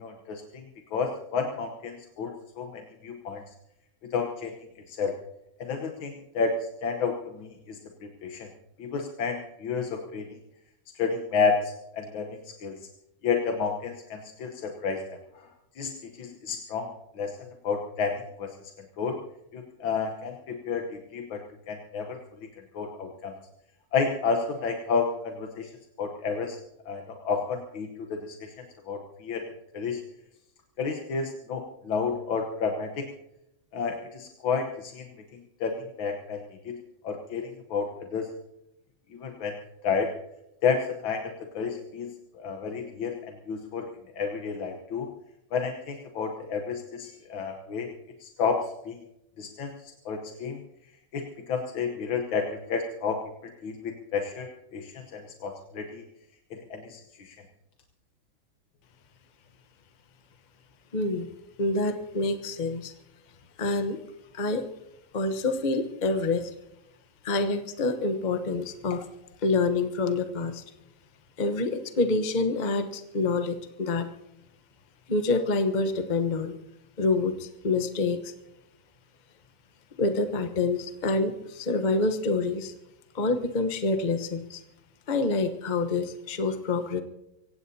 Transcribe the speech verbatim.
know, interesting because one mountain holds so many viewpoints without changing itself. Another thing that stand out to me is the preparation. People spend years of training, studying maps and learning skills, yet the mountains can still surprise them. This teaches a strong lesson about planning versus control. You uh, can prepare deeply, but you can never fully control outcomes. I also like how conversations about Everest uh, you know, often lead to the discussions about fear and courage. Courage there is no loud or dramatic. Uh, it is quiet decision making, turning back when needed, or caring about others even when tired. That's the kind of the courage feels uh, very real and useful in everyday life too. When I think about the Everest this uh, way, it stops being distance or extreme. It becomes a mirror that reflects how people deal with pressure, patience, and responsibility in any situation. Hmm, that makes sense. And I also feel Everest highlights the importance of learning from the past. Every expedition adds knowledge that future climbers depend on routes, mistakes, weather patterns, and survival stories all become shared lessons. I like how this shows progress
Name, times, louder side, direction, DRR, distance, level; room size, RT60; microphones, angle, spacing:
voice 1, 0.0-0.6 0.9-3.4 4.1-4.5 4.9-5.1 5.6-6.5 6.8-8.5 8.8-10.3 11.0-12.8 13.2-15.0 15.4-15.5 15.8-15.9 16.2-16.9 17.2-17.3 17.6-18.5 19.0-19.2 19.5-22.2 22.7-23.3 23.9-25.7 26.0-26.6 26.9-28.5 28.9-29.4 29.7-30.0 30.8-33.1 33.7-35.1 35.6-36.8 37.0-38.3 39.2-39.6 39.8-40.1 40.6-43.9 44.2-45.1 45.5-47.9 48.2-48.6 48.9-49.0 49.4-49.7 50.1-50.6 51.1-53.2 53.6-54.5 54.7-56.0 56.7-57.4, left 5 dB, 85° left, 3 dB, 2.0 m, -31 dB
voice 2, 60.9-61.3 61.6-62.9 63.6-64.0 64.3-64.7 65.1-66.5 67.2-69.1 69.4-70.6 71.4-74.1 75.1-76.5 77.0-78.3 80.0-82.7 83.1-84.6 85.1-87.0, left 3 dB, 30° left, 8 dB, 0.9 m, -27 dB
25.0 x 16.5 x 2.8 m, 0.86 s
omnidirectional pair, 2.1 m